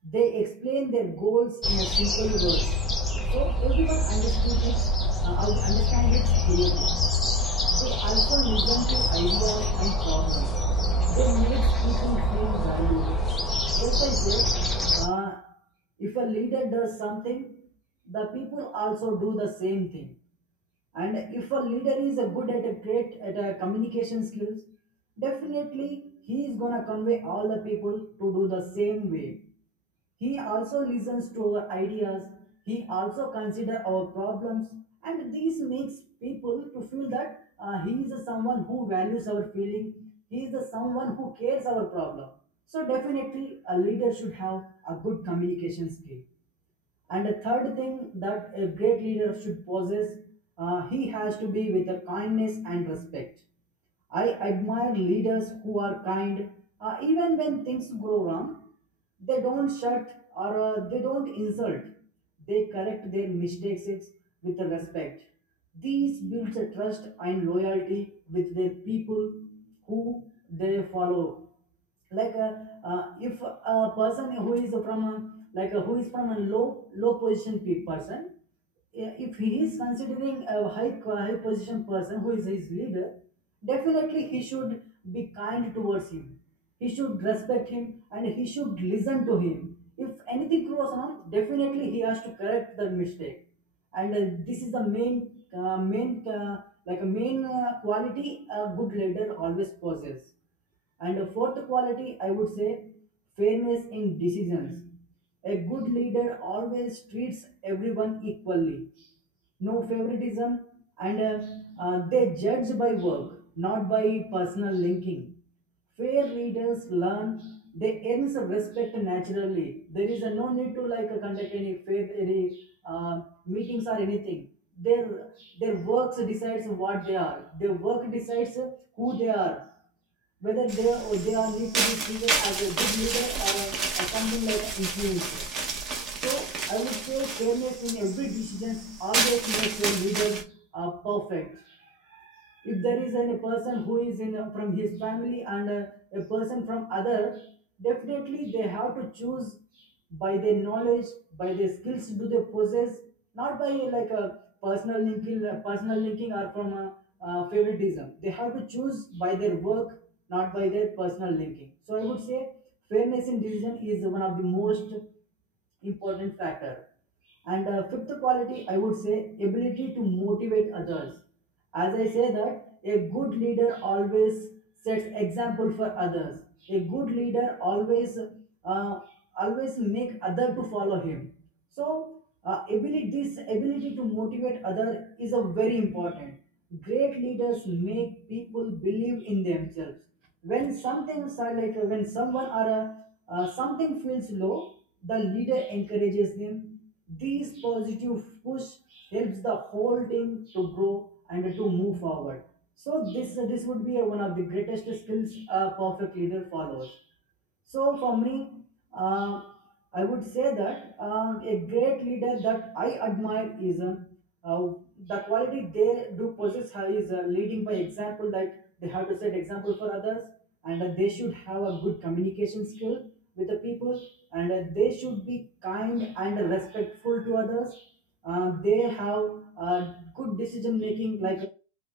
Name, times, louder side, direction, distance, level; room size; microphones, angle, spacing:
voice 1, 0.0-2.8 3.3-4.9 5.2-6.9 7.7-10.6 11.1-13.2 13.7-14.6 14.9-15.6 16.0-17.7 18.0-20.1 20.9-24.6 25.2-29.5 30.2-42.3 42.7-46.2 47.1-50.3 50.6-53.3 54.1-58.7 59.2-62.0 62.5-64.1 64.4-65.2 65.7-71.4 72.1-78.4 78.9-83.2 83.6-86.3 86.8-93.4 93.9-100.2 101.0-103.0 103.4-105.0 105.4-109.1 109.6-110.7 111.0-115.4 116.0-124.4 124.8-129.7 130.4-135.5 136.2-147.5 147.8-149.8 150.1-153.1 153.3-156.9 157.2-160.0 160.3-162.6 162.9-165.1 165.8-166.8 167.4-171.2 171.7-174.6 174.8-181.3 181.8-186.4 186.7-190.0 190.4-194.7 195.0-202.4 202.8-207.0 207.7-208.6 208.9-209.6 209.9-214.1 214.4-220.4 220.6-223.1 223.3-227.9 228.2-231.4, right 2 dB, 40° right, 1.6 m, -29 dB
sound 1, 1.6-15.1, left 1 dB, 5° left, 0.4 m, -24 dB
sound 2, 130.7-140.4, right 4 dB, 25° right, 0.7 m, -30 dB
4.6 x 2.0 x 2.4 m
supercardioid pair, 170°, 0 cm